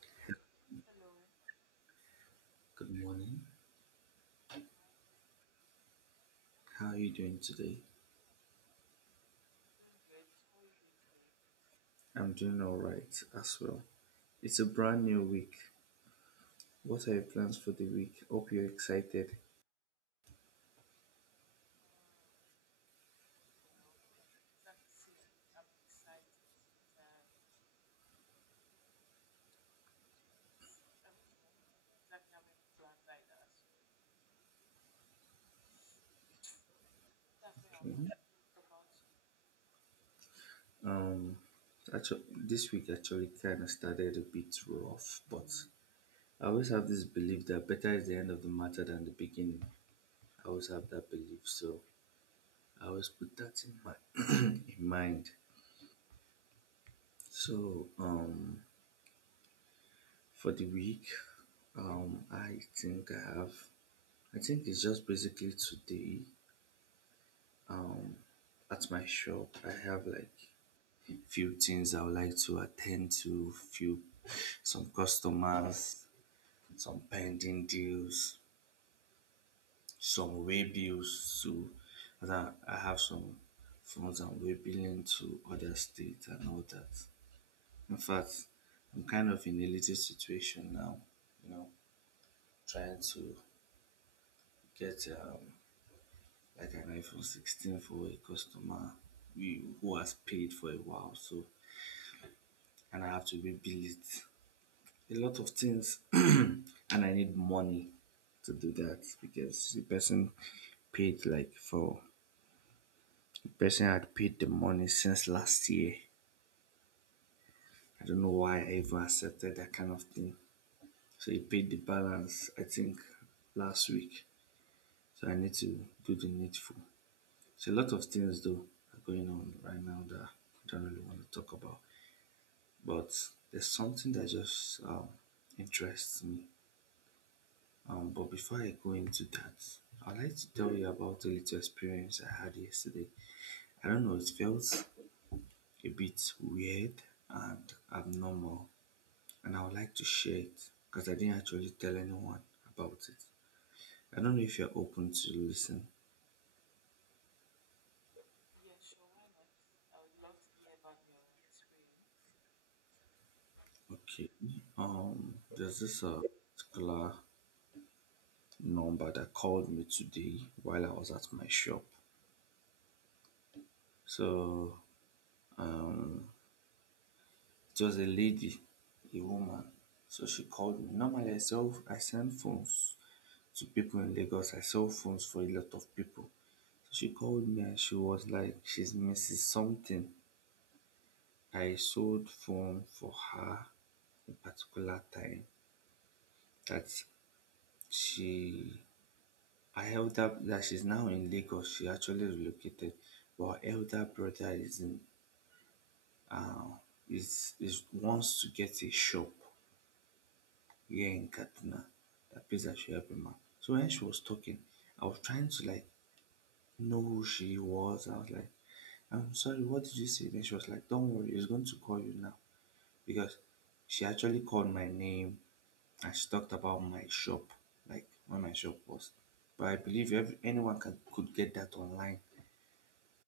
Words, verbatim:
Hello. Good morning. How are you doing today? Doing good. How are you doing today? I'm doing all right as well. It's a brand new week. What are your plans for the week? Hope you're excited. Um, well, exactly say I'm excited that I don't know exactly how many plans either. So that's where I'll be. What about you? Um, actually, this week actually kind of started a bit rough, but I always have this belief that better is the end of the matter than the beginning. I always have that belief, so I always put that in my in mind. So, um, for the week, um, I think I have. I think it's just basically today. Um, at my shop, I have like few things I would like to attend to, few some customers, some pending deals, some way bills to as I, I have some funds and way billing to other states and all that. In fact, I'm kind of in a little situation now, you know, trying to get um like an iPhone sixteen for a customer we who has paid for a while. So and I have to rebuild it. A lot of things and I need money to do that because the person paid like for the person had paid the money since last year. I don't know why I even accepted that kind of thing. So he paid the balance I think last week. So I need to do the needful. So a lot of things though are going on right now that I don't really want to talk about. But there's something that just um, interests me. Um, but before I go into that, I'd like to tell you about a little experience I had yesterday. I don't know, it felt a bit weird and abnormal, and I would like to share it because I didn't actually tell anyone about it. I don't know if you're open to listen. Yeah, sure. Why not? I would love to hear about your experience. Okay. Um, there's this uh, particular number that called me today while I was at my shop. So um, it was a lady, a woman. So she called me. Normally, I sell, I send phones to people in Lagos. I sell phones for a lot of people. So she called me and she was like, she's missus Something. I sold phone for her a particular time that she her elder that she's now in Lagos. She actually relocated, but her elder brother is in uh is is wants to get a shop here in Kaduna. That place that she help him out. So when she was talking, I was trying to like know who she was. I was like, I'm sorry, what did you say? Then she was like, don't worry, he's going to call you now. Because she actually called my name and she talked about my shop, like where my shop was. But I believe every, anyone can, could get that online.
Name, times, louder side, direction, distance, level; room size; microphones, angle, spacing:
voice 1, 0.0-1.3 2.2-2.4 4.7-5.1 9.5-10.3 10.5-11.3 21.8-22.6 23.6-24.0 24.6-25.2 25.5-27.4 30.3-30.4 30.6-31.6 31.9-33.8 35.6-36.0 36.4-36.6 37.4-38.2 38.5-39.1 158.2-158.3 158.5-159.5 159.9-162.1 163.5-163.7 165.5-165.8, right 1 dB, 20° left, 0.7 m, -64 dB
voice 2, 2.8-3.5 4.5-4.7 6.7-7.9 12.1-13.8 14.4-15.7 16.8-19.4 37.8-38.1 40.3-41.4 41.9-45.7 46.4-49.7 50.4-51.8 52.8-55.4 55.8-55.9 57.3-58.6 60.4-61.4 61.7-63.7 64.3-66.3 67.7-68.2 68.7-70.5 71.1-76.0 76.7-78.4 80.0-83.4 83.9-87.1 87.9-88.5 88.9-91.0 91.4-91.7 92.7-93.4 94.8-95.6 96.6-99.0 99.3-102.3 102.9-104.3 105.1-108.0 108.4-112.1 113.4-116.1 117.7-120.4 120.8-120.9 121.2-123.2 123.6-124.2 125.2-126.9 127.6-130.3 130.6-132.1 132.8-135.2 135.6-136.5 137.9-145.5 145.8-148.7 149.4-152.4 152.8-153.1 153.7-155.9 163.9-166.3 166.6-167.2 167.7-167.9 168.6-171.8 173.5-173.7 174.1-174.8 175.6-176.3 177.8-178.7 179.1-179.8 180.1-186.3 186.9-190.2 191.5-193.7 194.3-195.4 196.7-197.0 197.9-198.8 199.7-205.1 206.3-206.8 207.1-209.5 210.9-211.9 212.3-214.6 215.0-215.8 216.8-222.4 223.1-223.4 223.9-225.4 226.0-227.5 227.9-229.1 229.6-232.4, right 8 dB, 85° right, 0.6 m, -38 dB
15.5 x 6.0 x 9.6 m
hypercardioid pair, 175°, 35 cm